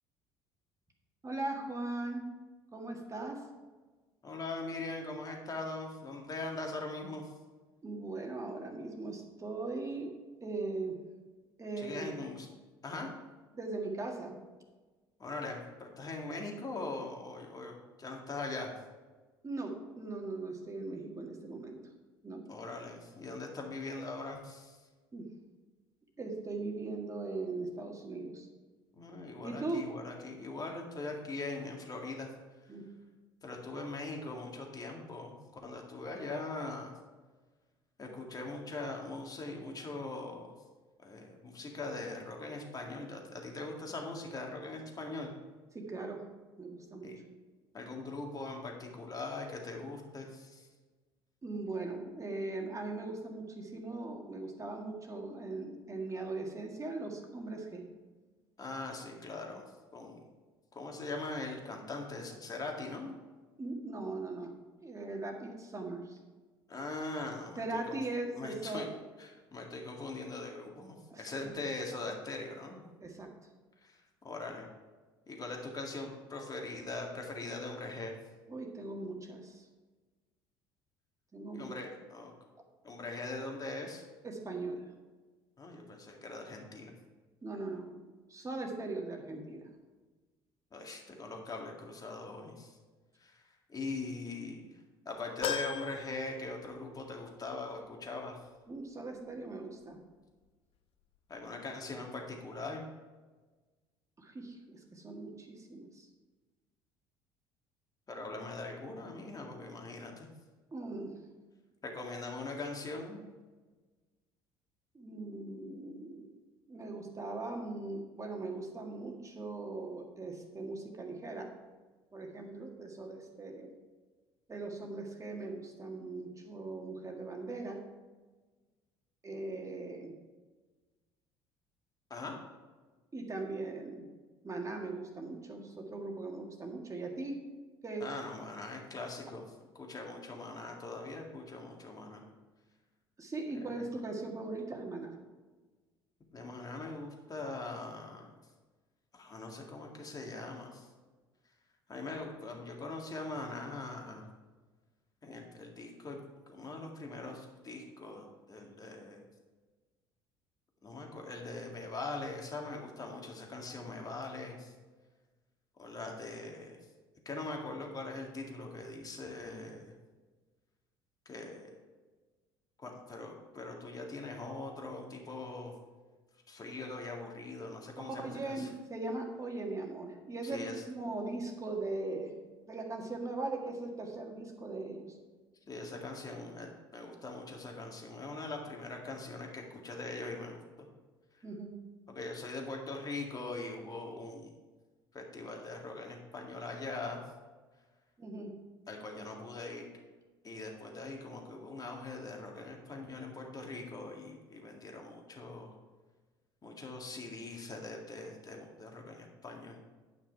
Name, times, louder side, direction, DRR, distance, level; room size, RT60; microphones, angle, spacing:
voice 1, 1.2-2.3 2.7-3.4 7.8-10.1 10.4-11.0 11.6-12.1 13.5-14.3 19.4-21.8 22.2-22.4 25.1-25.2 26.2-28.5 29.4-29.8 32.7-32.8 45.7-46.2 46.6-47.1 51.4-57.8 63.6-64.5 64.8-66.2 67.6-68.9 71.1-71.5 73.0-73.3 78.5-79.7 81.3-81.7 84.2-84.8 87.4-87.9 88.3-89.7 98.7-100.0 104.2-106.1 110.7-111.1 114.9-116.3 116.7-121.5 122.1-123.7 124.5-127.8 129.2-130.1 133.1-134.1 134.4-137.4 137.8-138.1 143.2-145.1 178.0-182.3 182.7-185.2 191.4-191.7 198.2-198.5, right 2 dB, 25° right, 2 dB, 1.7 m, -39 dB
voice 2, 4.2-7.3 11.8-12.5 12.8-13.1 15.2-18.7 22.5-24.9 28.9-32.3 32.7-32.8 33.4-37.0 38.0-40.5 41.0-45.3 47.0-47.2 47.7-50.7 58.6-59.6 59.9-60.3 60.7-63.1 66.7-68.0 68.3-68.9 69.2-72.8 73.8-74.7 75.3-78.1 81.5-82.3 82.8-84.1 85.6-86.9 90.7-92.8 93.2-94.6 95.1-98.5 101.3-102.8 108.1-110.3 111.8-113.2 132.1-132.4 138.0-139.4 139.7-142.2 143.5-143.9 146.3-148.3 149.1-150.9 151.9-154.3 155.2-156.2 156.5-159.2 160.8-164.7 165.8-166.8 167.3-169.9 171.3-171.7 172.8-175.7 176.5-178.7 180.4-180.8 185.7-190.9 191.3-191.5 192.1-194.5 195.1-197.2 198.9-199.9 200.4-205.8 206.6-209.8, left 3 dB, 30° left, 1 dB, 2.0 m, -41 dB
sound 1, 95.4-97.1 97.5-97.6 98.8-98.9, left 7 dB, 50° left, 0.7 m, -38 dB
9.7 x 5.9 x 4.7 m, 1.3 s
hypercardioid pair, 60°, 12 cm